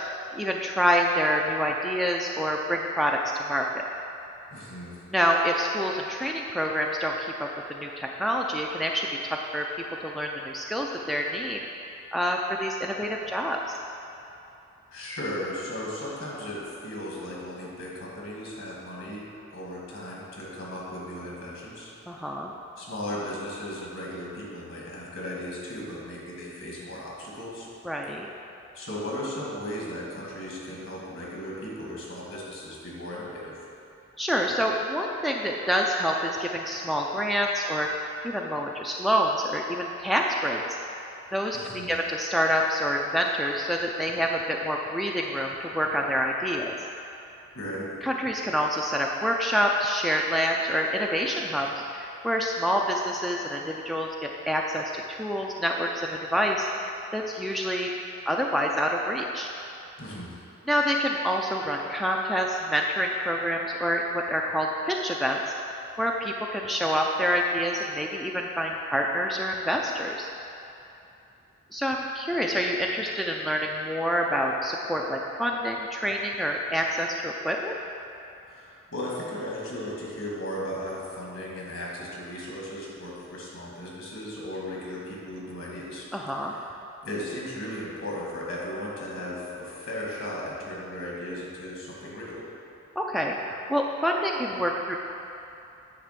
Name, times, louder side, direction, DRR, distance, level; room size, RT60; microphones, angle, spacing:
voice 1, 0.0-3.2 3.5-3.9 5.1-9.6 10.0-11.6 12.1-13.7 22.1-22.5 27.8-28.3 34.2-37.9 38.2-40.8 41.3-46.7 48.0-56.7 57.1-57.9 58.3-59.5 60.7-65.4 66.0-70.3 71.7-77.7 86.1-86.5 93.0-95.0, equal, ahead, -1 dB, 0.4 m, -27 dB
voice 2, 4.5-5.0 14.9-21.9 22.8-27.7 28.7-33.6 41.5-41.9 47.5-47.9 60.0-60.3 78.5-86.0 86.4-86.6 87.0-92.4, left 1 dB, 65° left, -4 dB, 2.0 m, -36 dB
10.0 x 3.6 x 6.7 m, 2.7 s
head